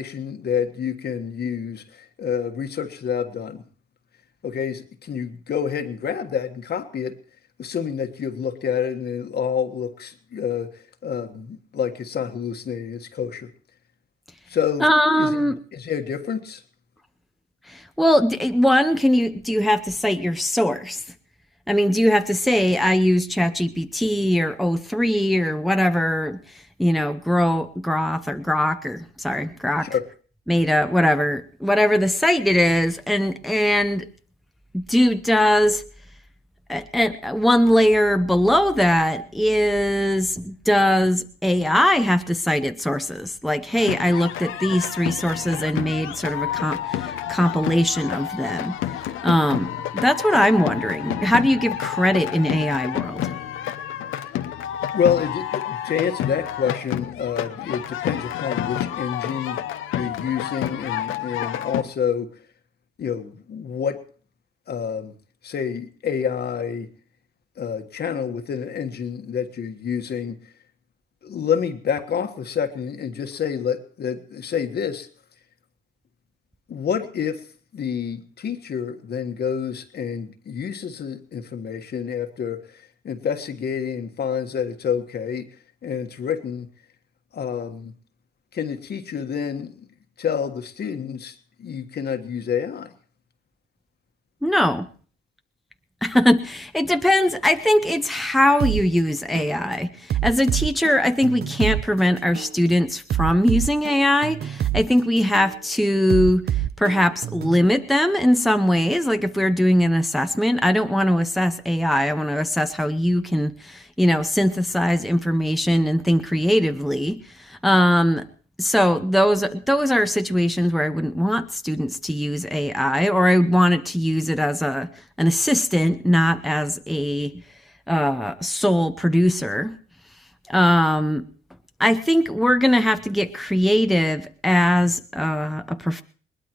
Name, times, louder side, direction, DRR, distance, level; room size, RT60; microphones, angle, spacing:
voice 1, 0.0-3.6 4.4-7.2 7.6-13.5 14.5-14.9 15.2-16.6 29.8-30.1 54.9-59.6 59.9-62.3 63.0-64.0 64.7-65.1 65.4-66.9 67.6-70.4 71.2-75.1 76.7-77.5 77.7-85.5 85.8-86.7 87.3-87.9 88.5-89.8 90.2-92.9, left 7 dB, 55° left, 8 dB, 1.5 m, -28 dB
voice 2, 14.8-15.6 17.7-21.0 21.7-26.4 26.8-29.9 30.5-34.1 34.7-35.8 36.7-48.7 49.2-53.3 94.4-94.9 96.0-106.5 106.8-118.3 118.6-124.9 125.2-127.4 127.9-129.8 130.5-131.2 131.8-136.0, equal, ahead, 7 dB, 0.8 m, -21 dB
sound 1, 43.7-61.8, left 11 dB, 85° left, 0.9 m, -29 dB
sound 2, 98.6-98.8 99.3-99.5 100.1-101.8 102.3-102.5 103.1-104.8 105.3-105.5 106.1-107.6, right 11 dB, 50° right, 0.6 m, -25 dB
21.0 x 19.5 x 3.1 m, 0.42 s
cardioid pair, 90°, 20 cm